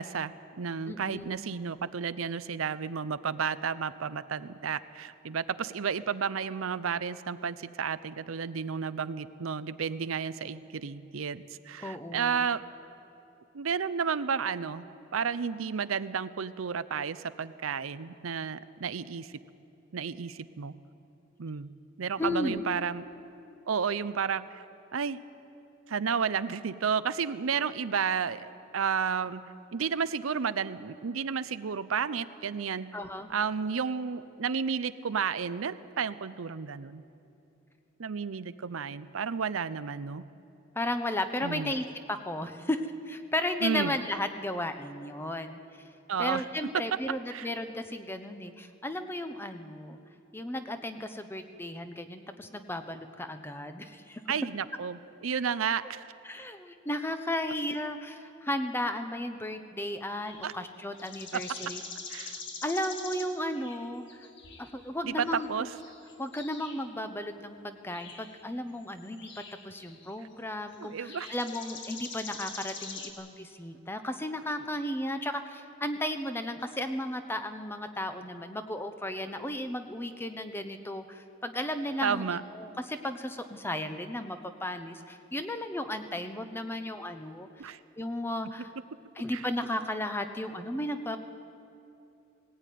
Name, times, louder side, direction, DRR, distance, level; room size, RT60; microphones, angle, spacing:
voice 1, 0.0-12.6 13.5-14.9 15.1-19.3 19.9-20.7 21.4-21.7 22.0-23.0 23.7-24.6 24.9-25.2 25.9-32.9 33.3-37.0 38.0-40.2 41.4-41.7 43.6-43.9 46.1-46.4 46.7-46.8 47.3-47.5 54.3-56.1 60.4-60.5 61.3-61.4 62.1-62.4 65.0-65.7 70.8-71.3 82.0-82.4 87.6-87.8 89.3-89.4, right 6 dB, 90° right, 14 dB, 0.6 m, -32 dB
voice 2, 0.9-1.3 11.8-12.5 22.2-22.6 32.9-33.3 40.7-45.6 46.2-50.0 50.3-54.2 55.8-55.9 56.2-61.8 62.6-64.3 64.6-65.5 66.2-69.3 69.6-82.2 82.5-88.7 89.2-91.2, left 1 dB, 10° left, 8 dB, 0.8 m, -34 dB
sound 1, 60.3-60.6 60.9-63.8 64.1-64.8 65.3-65.4 65.7-66.9 67.9-68.3 68.9-70.2 70.7-73.1, left 5 dB, 60° left, 2.0 m, -44 dB
18.5 x 16.0 x 9.2 m, 2.7 s
head